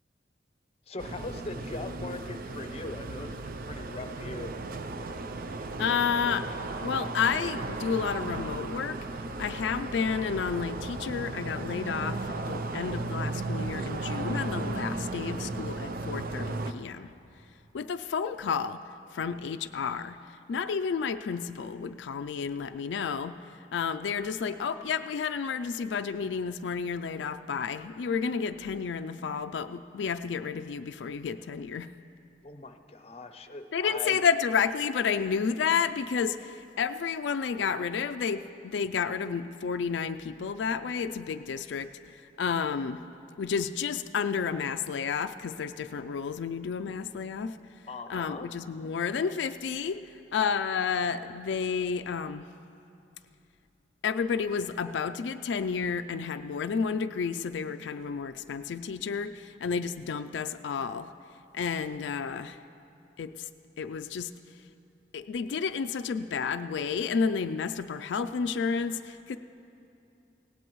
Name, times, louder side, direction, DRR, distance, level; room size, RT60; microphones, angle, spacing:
voice 1, 0.9-4.5 32.4-34.2 47.9-48.5, left 2 dB, 35° left, 8 dB, 0.6 m, -40 dB
sound 1, 1.0-16.7, right 2 dB, 50° right, 0.5 m, -35 dB
voice 2, 5.8-6.5 6.8-9.0 9.4-17.1 17.7-18.8 19.1-23.4 23.7-31.9 33.7-43.0 43.4-47.6 48.1-52.4 54.0-61.1 61.5-62.6 63.2-63.5 63.8-64.3 65.1-69.4, left 6 dB, 90° left, 8 dB, 0.4 m, -31 dB
17.5 x 17.0 x 3.1 m, 2.7 s
head